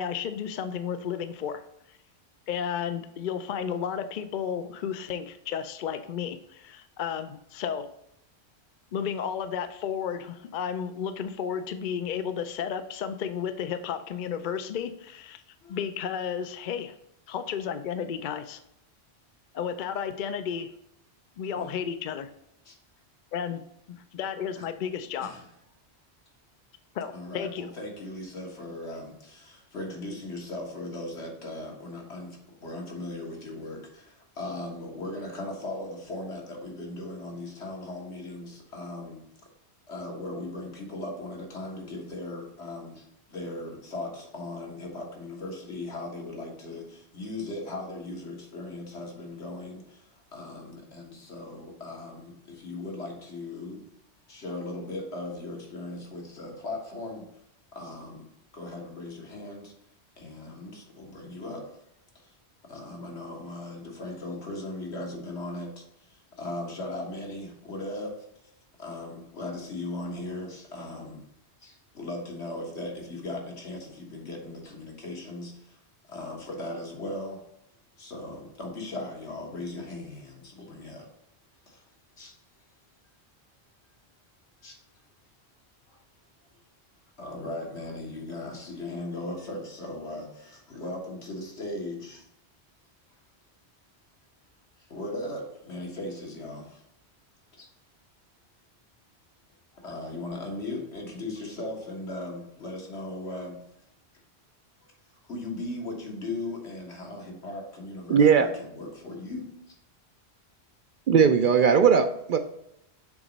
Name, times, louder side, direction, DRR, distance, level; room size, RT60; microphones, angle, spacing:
voice 1, 0.0-1.6 1.9-2.0 2.5-7.9 8.9-15.4 15.7-16.9 17.3-18.6 19.5-20.7 21.4-22.3 23.3-25.4 26.9-27.7, left 7 dB, 60° left, 10 dB, 0.6 m, -33 dB
voice 2, 27.1-39.2 39.9-53.8 54.3-57.3 57.8-58.3 58.5-59.7 60.2-61.7 62.2-62.3 62.7-68.1 68.8-71.2 71.6-75.8 76.0-77.4 78.0-81.1 81.7-81.8 82.2-82.3 84.6-84.8 85.9-86.0 87.2-92.3 94.8-96.8 97.5-97.7 99.7-103.6 105.3-109.8, left 2 dB, 80° left, 0 dB, 1.8 m, -38 dB
voice 3, 108.1-108.5 111.1-112.4, right 6 dB, 60° right, 8 dB, 0.6 m, -19 dB
7.0 x 3.0 x 5.2 m, 0.79 s
omnidirectional pair, 1.1 m